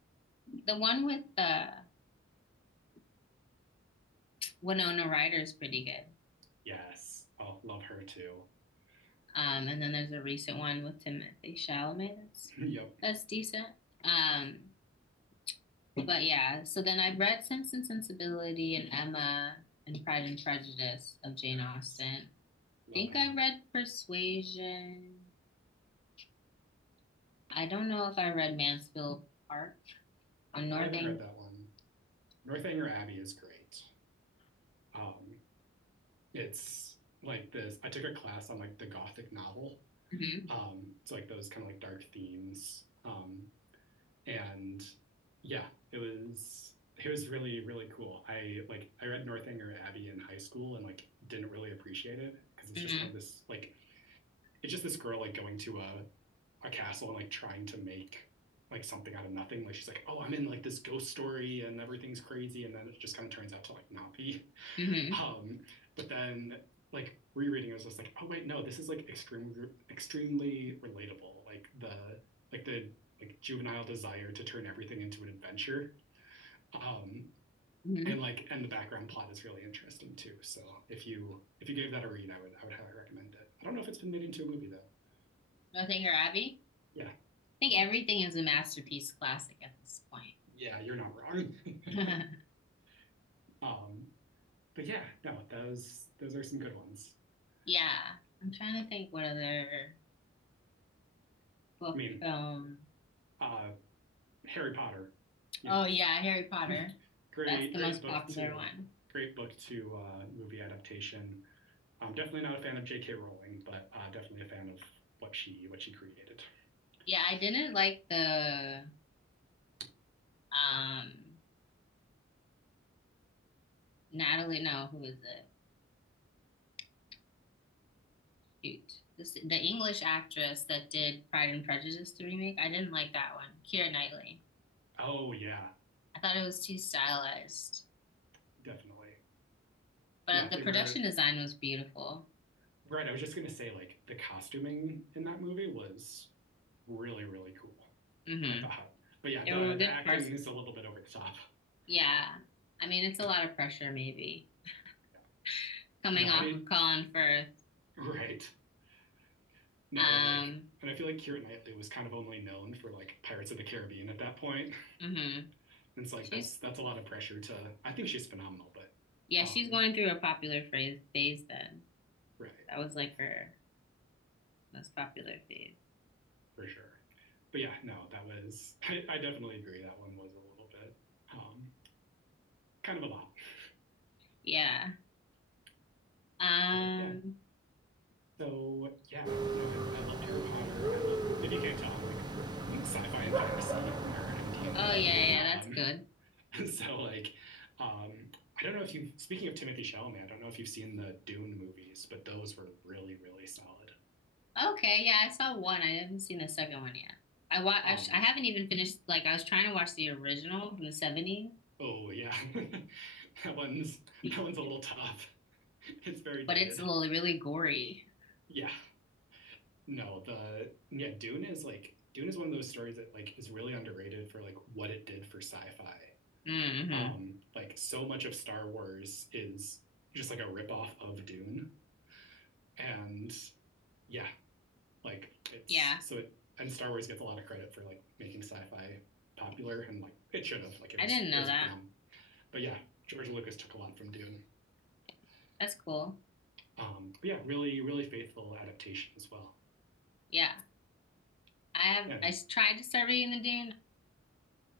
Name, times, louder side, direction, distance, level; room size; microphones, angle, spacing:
voice 1, 0.5-1.9 4.4-6.0 9.3-12.5 13.0-13.7 14.0-14.7 15.5-15.6 16.0-22.3 22.9-25.3 27.5-29.2 29.5-29.7 30.5-31.2 40.1-40.5 52.8-53.1 64.8-65.2 77.8-78.1 85.7-86.5 87.6-89.7 90.1-90.3 91.9-92.4 97.7-99.9 101.8-101.9 102.2-102.8 105.7-106.9 107.5-108.9 117.1-118.9 120.5-121.4 124.1-125.4 128.6-134.4 136.2-137.8 140.3-142.2 148.3-148.7 149.5-150.2 151.9-152.4 152.8-154.8 155.4-157.5 160.0-160.6 165.0-165.5 166.3-166.5 169.3-171.8 172.7-173.5 174.7-175.7 184.5-185.0 186.4-187.3 194.7-196.0 204.5-207.1 207.5-211.5 214.2-214.3 216.5-218.0 226.5-227.1 235.7-236.0 241.0-241.7 245.6-246.1 250.3-250.6 251.7-253.7, left 5 dB, 30° left, 0.8 m, -34 dB
voice 2, 6.7-8.4 8.9-9.1 12.5-12.9 21.5-22.0 22.9-23.3 30.7-31.7 32.4-33.9 34.9-35.4 36.3-37.0 37.2-39.7 40.5-43.5 44.3-44.9 45.4-51.0 51.3-54.2 54.6-56.0 56.6-58.2 58.7-66.6 66.9-72.2 72.5-72.9 73.2-77.3 78.0-84.8 86.9-87.1 90.5-92.1 92.9-93.0 93.6-94.1 94.8-97.1 101.9-102.2 103.4-103.8 104.4-105.1 105.6-105.8 106.6-106.9 107.3-108.6 109.1-111.4 112.0-114.9 115.2-116.6 117.2-117.6 134.9-135.7 138.6-139.2 140.3-141.0 142.8-146.3 146.9-147.9 148.5-148.9 149.2-151.5 156.1-156.6 158.0-158.5 158.9-159.1 159.9-160.5 160.8-165.0 165.7-168.9 169.4-169.8 172.4-172.6 176.6-176.9 177.2-180.9 181.3-181.7 182.8-183.7 186.7-187.1 188.4-192.2 192.7-195.8 196.5-198.3 198.6-204.0 207.8-208.2 211.8-215.3 215.8-216.8 218.5-218.9 219.3-219.6 219.9-221.8 222.1-226.1 226.9-229.8 230.1-231.7 232.1-232.5 232.8-233.5 234.1-234.4 235.0-236.3 236.6-239.0 239.4-241.8 242.1-244.4 245.3-245.4 246.8-249.5 252.1-252.3, right 2 dB, 90° right, 2.2 m, -42 dB
sound 1, 189.2-195.4, right 2 dB, 25° right, 0.8 m, -37 dB
5.4 x 4.7 x 5.5 m
head